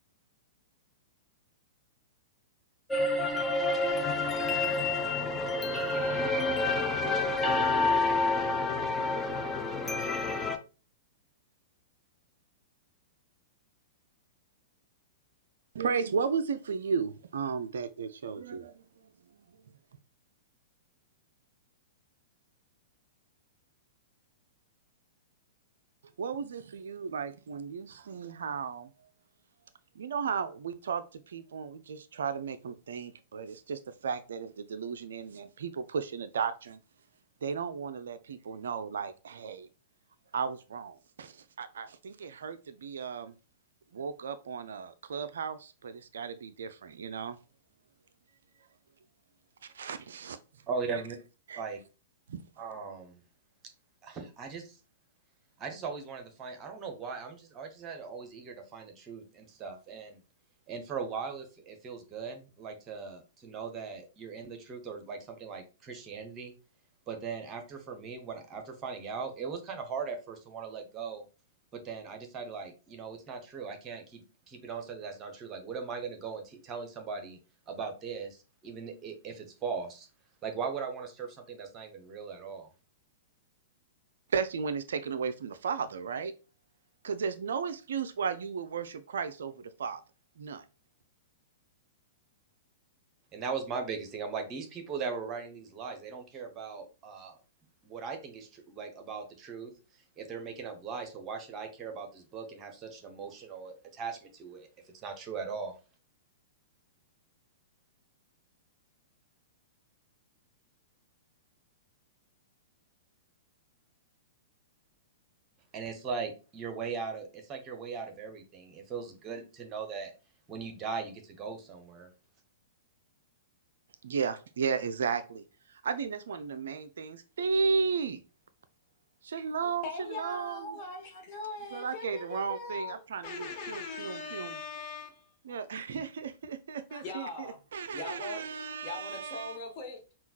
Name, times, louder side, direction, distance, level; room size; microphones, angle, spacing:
sound 1, 2.9-10.6, left 2 dB, 10° left, 0.5 m, -28 dB
voice 1, 15.7-18.8 26.2-28.9 30.0-36.8 37.4-39.7 40.3-43.3 43.9-47.4 49.7-50.4 51.5-51.6 52.3-52.4 84.3-86.3 87.0-90.0 90.4-90.6 124.0-128.2 129.2-130.8 131.7-134.6 135.4-139.6, right 5 dB, 60° right, 0.3 m, -34 dB
voice 2, 50.7-51.2 51.6-51.8 52.6-53.2 54.0-54.8 55.6-60.2 60.7-66.5 67.1-71.2 71.7-77.4 77.7-78.4 78.6-80.1 80.4-82.7 93.3-97.4 97.8-99.7 100.2-104.7 105.0-105.8 115.7-120.1 120.5-122.1, right 5 dB, 25° right, 0.8 m, -39 dB
voice 3, 129.8-135.6 136.9-137.6 137.9-138.4 138.8-140.0, left 3 dB, 35° left, 1.2 m, -40 dB
5.6 x 2.2 x 2.4 m
figure-of-eight pair, 105°, 0 cm